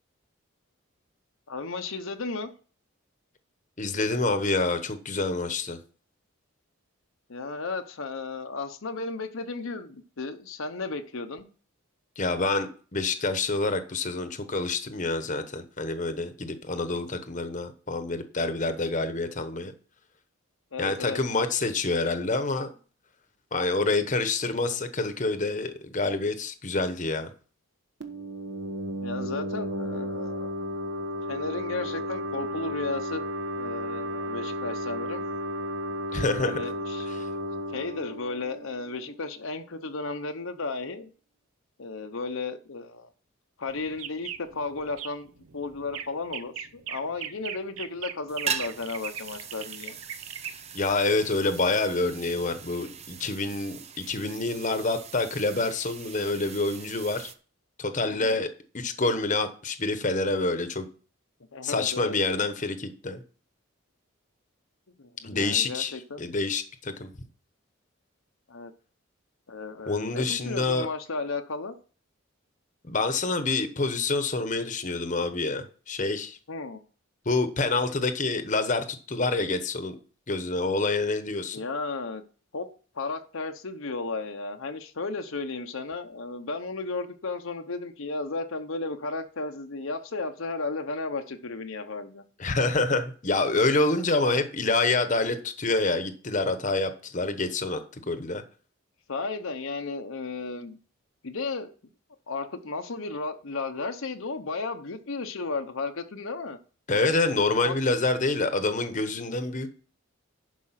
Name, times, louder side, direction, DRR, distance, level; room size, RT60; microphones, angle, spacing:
voice 1, 1.5-2.5 7.3-11.5 20.7-21.2 29.0-30.5 31.3-33.2 33.6-35.2 36.4-37.2 37.7-41.1 41.8-43.1 43.6-50.0 58.0-58.4 61.5-62.1 65.0-66.2 68.5-68.7 69.5-71.8 76.5-76.8 81.5-82.2 82.5-82.7 82.9-92.2 99.1-100.8 101.2-101.7 102.3-106.6 107.6-107.8, left 3 dB, 75° left, 6 dB, 0.9 m, -34 dB
voice 2, 3.8-5.8 12.2-19.7 20.8-22.7 23.5-27.3 36.1-36.6 37.2-37.3 50.7-57.3 57.8-58.5 58.7-60.9 61.6-63.2 65.2-67.1 69.9-70.9 72.9-76.4 77.3-80.0 80.3-81.6 92.4-98.4 106.9-109.7, left 3 dB, 35° left, 9 dB, 1.0 m, -27 dB
sound 1, 28.0-39.4, equal, 55° right, 1.1 m, -33 dB
sound 2, 43.7-53.3, right 9 dB, 85° right, 0.8 m, -40 dB
sound 3, 48.3-57.3, right 6 dB, 30° right, 0.7 m, -40 dB
11.0 x 5.0 x 5.8 m, 0.39 s
head